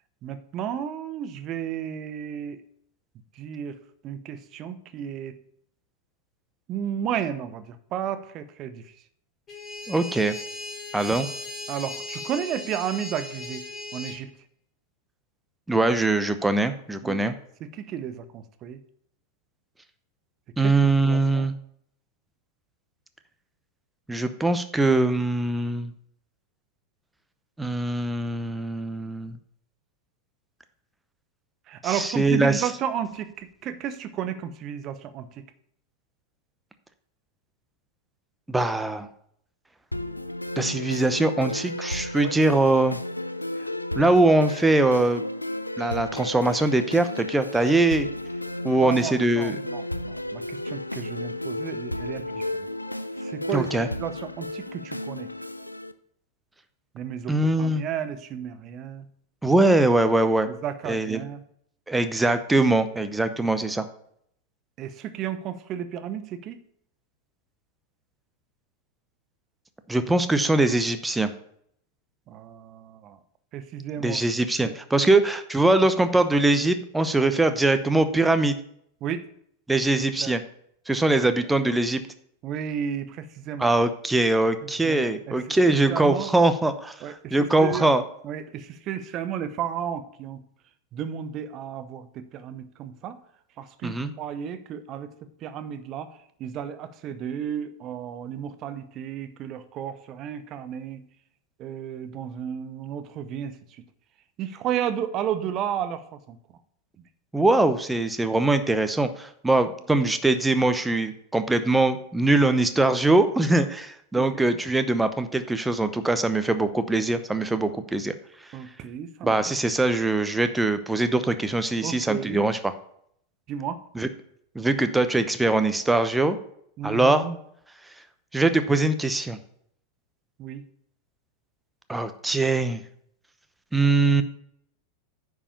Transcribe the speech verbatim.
Maintenant, je vais dire une question qui est moyenne, on va dire, pas très très difficile. Ok. Alors? Alors, tu connais les pyramides à Gizeh en Égypte? Ouais, je, je connais, je connais. C'est qui qui les a construits? C'est quelle civilisation? Hmm, je pense que... hmm, hmm, Alors, comme c'est la... civilisation antique, que- qu'est-ce que tu connais comme civilisation antique? Bah, la civilisation antique, je veux dire, euh, là où on fait euh, la, la transformation des pierres, les pierres taillées, où on Non, essaie non, de... non, non, non. La question que je viens de poser, elle, elle est un peu différente. C'est quoi les Ok. civilisations antiques que tu connais? Les Hmm, Mésopotamiens, les Sumériens, ouais, ouais, ouais, ouais. les Et- Akkadiens. exactement, exactement, c'est ça. Et ceux qui ont construit les pyramides, c'est qui? Je pense que ce sont des Égyptiens. Voilà, Des précisément. Égyptiens. Parce que, tu vois, lorsqu'on parle de l'Égypte, on se réfère directement aux pyramides. Oui, Les Égyptiens. exact. Ce sont les habitants de l'Égypte. Oui, précisément. Ah, ok, ok, Précisément. Et c'est ok, je spécialement, comprends. ouais, et Je c'est spé- comprends. ouais, et c'est spécialement les pharaons qui ont demandé à avoir des pyramides comme ça, parce qu'ils Mhm. croyaient qu'avec cette pyramide-là, ils allaient accéder à l'immortalité, que leur corps serait incarné euh, dans un- une autre vie, ainsi de suite. Ils croyaient à, de- à l'au-delà à leur façon, quoi. Waouh, c'est, c'est vraiment intéressant. Moi, comme je t'ai dit, moi, je suis complètement nul en histoire géo. Donc, euh, tu viens de m'apprendre quelque chose. En tout cas, ça me fait beaucoup plaisir. Ça me fait beaucoup plaisir. Ok, ça Bah, si marche. c'est ça, je, je vais te poser d'autres questions si, si Ok, ça ne te dérange pas. dis-moi. Vu, vu que toi, tu es expert en histoire géo, Mhm. alors, je vais te poser une question. Oui. Ok. Hmm,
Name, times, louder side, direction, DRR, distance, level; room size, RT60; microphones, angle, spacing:
voice 1, 0.2-2.6 3.4-3.8 4.0-5.4 6.7-8.8 11.7-14.3 17.0-17.2 17.6-18.8 20.6-20.7 21.1-21.5 31.7-35.5 42.2-42.3 48.8-52.4 53.2-55.3 56.9-59.1 60.5-61.4 64.8-66.6 72.3-73.2 73.5-74.2 74.6-74.7 79.0-79.2 80.2-80.3 82.4-83.7 84.6-85.4 85.9-86.3 87.0-87.3 87.6-87.9 88.2-90.4 90.9-93.2 93.6-95.1 95.4-96.1 96.4-101.0 101.6-103.8 104.4-106.4 114.1-114.6 118.5-119.5 121.8-122.5 123.5-123.8 126.8-127.4 130.4-130.6, right 9 dB, 35° right, 11 dB, 0.8 m, -33 dB
sound 1, 9.5-14.2, left 2 dB, 20° left, 4.1 m, -37 dB
voice 2, 9.9-10.3 10.9-11.3 15.7-17.3 20.6-21.5 24.1-25.9 27.6-29.4 31.8-32.7 38.5-39.1 40.6-43.0 44.0-45.2 45.8-48.1 48.6-49.6 53.5-53.9 57.3-57.8 59.4-60.5 60.9-61.2 61.9-63.9 69.9-71.3 74.0-78.5 79.7-80.4 80.9-82.0 83.6-88.0 93.8-94.1 107.3-118.1 119.2-122.7 124.0-124.1 124.5-126.4 126.8-127.2 128.3-129.4 131.9-132.8 133.7-134.2, right 2 dB, 5° right, 10 dB, 0.8 m, -22 dB
sound 2, 39.9-55.9, left 1 dB, 85° left, 0.4 m, -33 dB
10.0 x 4.8 x 6.8 m, 0.68 s
figure-of-eight pair, 90°, 0 cm